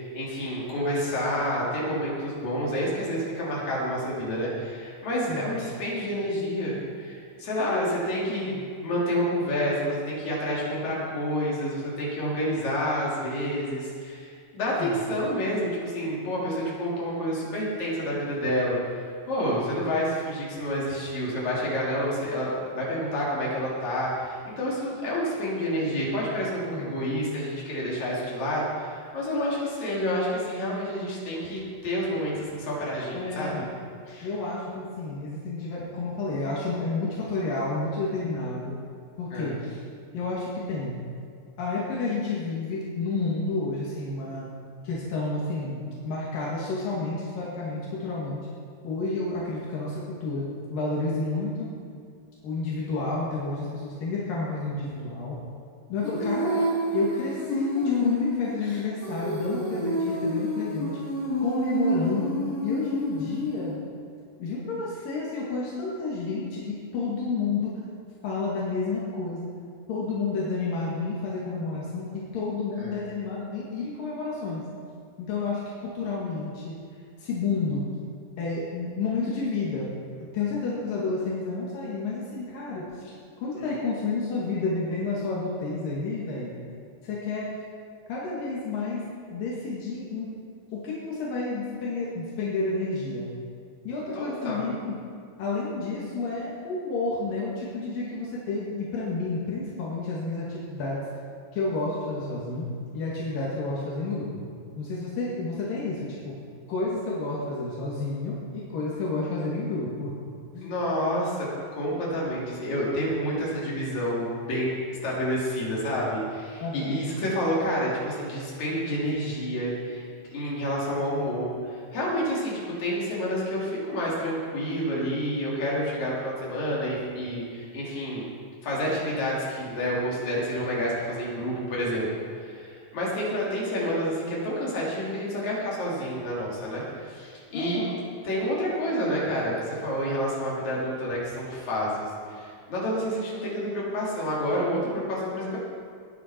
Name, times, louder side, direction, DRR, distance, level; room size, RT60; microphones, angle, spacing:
voice 1, 0.0-33.6 34.1-34.3 39.3-39.5 72.8-72.9 83.6-83.7 94.1-94.6 110.6-120.0 120.3-128.3 128.6-137.8 138.2-145.6, equal, 55° left, -6 dB, 4.3 m, -29 dB
voice 2, 7.6-8.6 14.8-15.0 26.7-26.9 33.1-33.7 34.2-38.8 39.2-39.8 40.1-40.9 41.6-44.5 44.8-48.4 48.8-51.7 52.4-55.4 55.9-56.7 56.9-61.0 61.4-62.4 62.6-63.8 64.4-67.8 68.2-69.5 69.9-74.6 75.2-76.8 77.2-77.9 78.4-79.9 80.3-83.1 83.4-86.5 87.0-87.5 88.1-90.4 90.7-93.3 93.9-95.0 95.4-101.0 101.5-102.7 102.9-104.4 104.8-106.4 106.7-110.1 110.5-110.7 116.6-117.1 137.5-138.0, left 3 dB, 80° left, -5 dB, 3.7 m, -30 dB
Female singing, 56.0-63.7, left 1 dB, 30° left, 3.0 m, -28 dB
18.5 x 10.0 x 4.5 m, 2.2 s
omnidirectional pair, 3.9 m